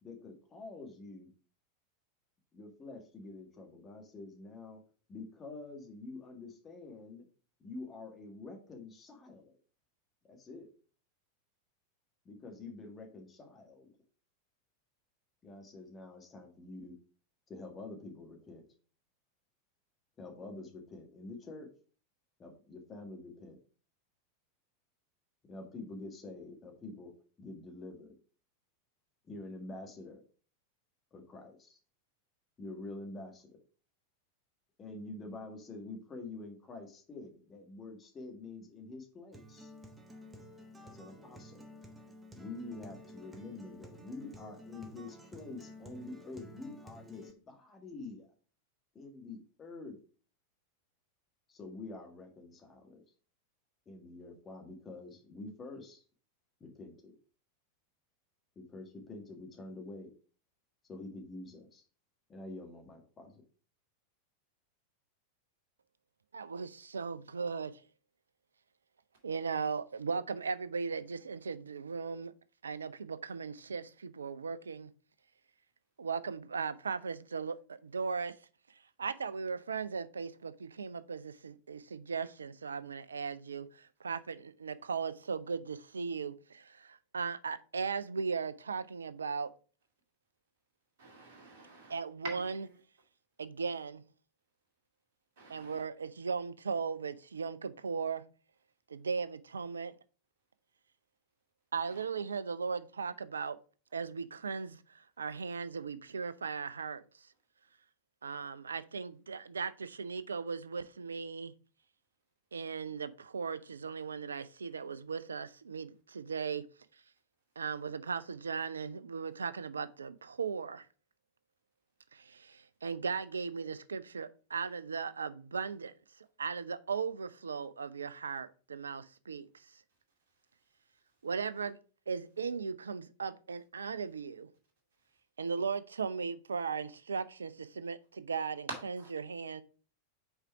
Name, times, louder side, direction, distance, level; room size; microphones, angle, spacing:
voice 1, 0.0-1.3 2.5-4.8 5.1-7.3 7.6-9.5 10.2-10.7 12.3-13.9 15.4-17.0 17.5-18.6 20.2-21.7 22.4-23.6 25.5-27.1 27.4-28.2 29.2-30.2 31.1-31.8 32.6-33.6 34.8-39.7 40.8-41.7 42.3-48.3 48.9-50.0 51.5-53.0 53.9-56.0 56.6-57.2 58.6-60.1 60.9-61.8 62.3-63.4, left 2 dB, 20° left, 1.8 m, -47 dB
Acoustic guitar, 39.3-47.3, equal, 10° right, 1.1 m, -52 dB
voice 2, 66.3-67.8 69.2-72.3 72.6-74.9 76.0-78.3 79.0-89.5 91.9-92.5 93.4-94.0 95.5-98.2 98.9-99.9 101.7-103.6 103.9-107.0 108.2-111.5 112.5-116.7 117.6-120.9 122.1-129.8 131.2-131.8 132.1-134.5 135.4-138.7 139.2-139.6, right 5 dB, 70° right, 0.4 m, -37 dB
voice 3, 91.0-92.0 92.2-92.8 95.4-95.8 101.8-102.0 138.7-139.1, right 3 dB, 55° right, 2.2 m, -45 dB
5.6 x 4.5 x 4.6 m
figure-of-eight pair, 90°, 0 cm